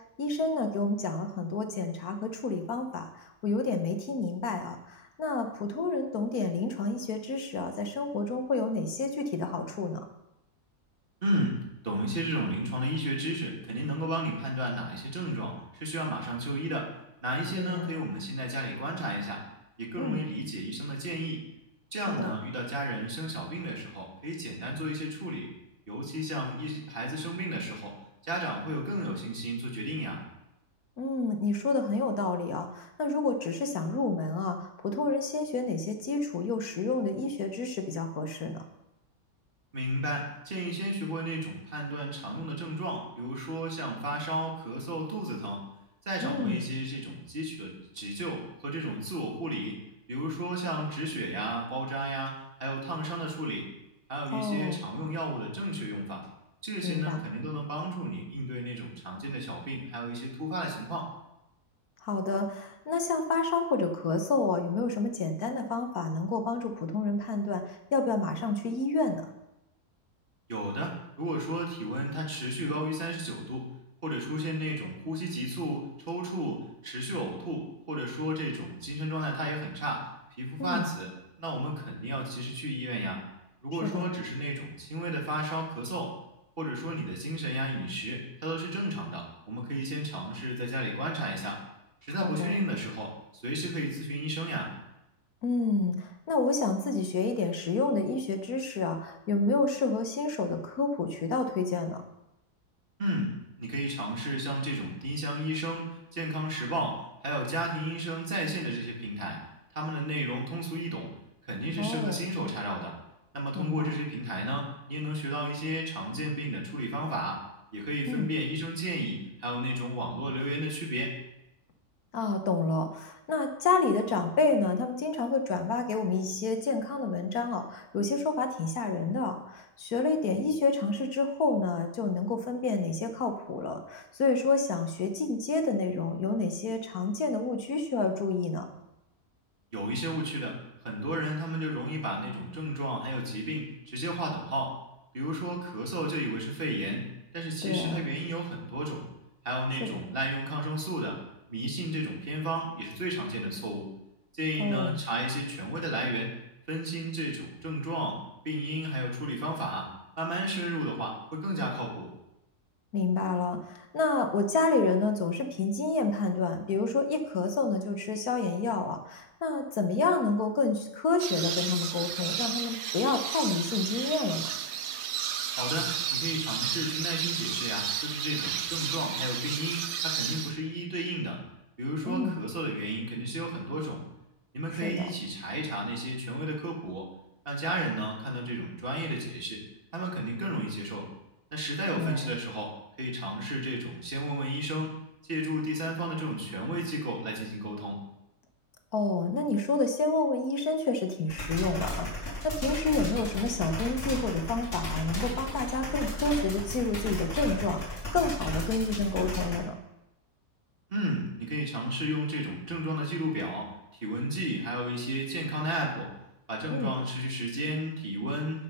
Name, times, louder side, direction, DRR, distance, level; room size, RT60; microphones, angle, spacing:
voice 1, 0.2-3.1 3.4-10.0 17.5-18.0 20.0-20.3 22.1-22.3 31.0-38.6 46.2-46.6 54.3-54.8 56.8-57.2 62.0-67.6 67.9-69.2 80.6-80.9 83.8-84.1 92.2-92.6 95.4-102.0 111.8-112.2 113.5-113.9 118.1-118.3 122.1-138.7 147.6-148.0 149.8-149.9 154.6-155.0 162.9-174.5 182.0-182.4 184.8-185.1 192.0-192.3 198.9-209.8 216.7-216.9, left 3 dB, 70° left, 6 dB, 1.6 m, -29 dB
voice 2, 11.2-16.9 17.2-19.4 19.8-21.4 21.9-25.5 25.9-27.9 28.2-30.2 39.7-45.6 46.1-49.8 50.1-52.3 52.6-53.6 54.1-56.3 56.6-61.1 70.5-73.7 74.0-80.1 80.4-81.1 81.4-83.2 83.6-86.1 86.6-91.6 92.0-94.7 103.0-109.4 109.7-111.1 111.4-113.0 113.3-117.4 117.7-121.1 139.7-140.6 140.8-144.7 145.1-147.1 147.3-149.0 149.4-151.2 151.5-153.9 154.3-156.3 156.7-158.2 158.4-159.9 160.2-162.1 175.6-181.4 181.8-184.0 184.5-187.1 187.5-189.6 189.9-191.1 191.5-194.9 195.3-198.0 210.9-216.1 216.5-218.6, right 1 dB, 35° right, -1 dB, 2.5 m, -33 dB
sound 1, 171.2-180.5, right 10 dB, 85° right, 1.2 m, -33 dB
sound 2, 201.3-209.6, left 1 dB, 50° left, 4.0 m, -34 dB
11.0 x 6.7 x 5.5 m, 0.88 s
omnidirectional pair, 1.7 m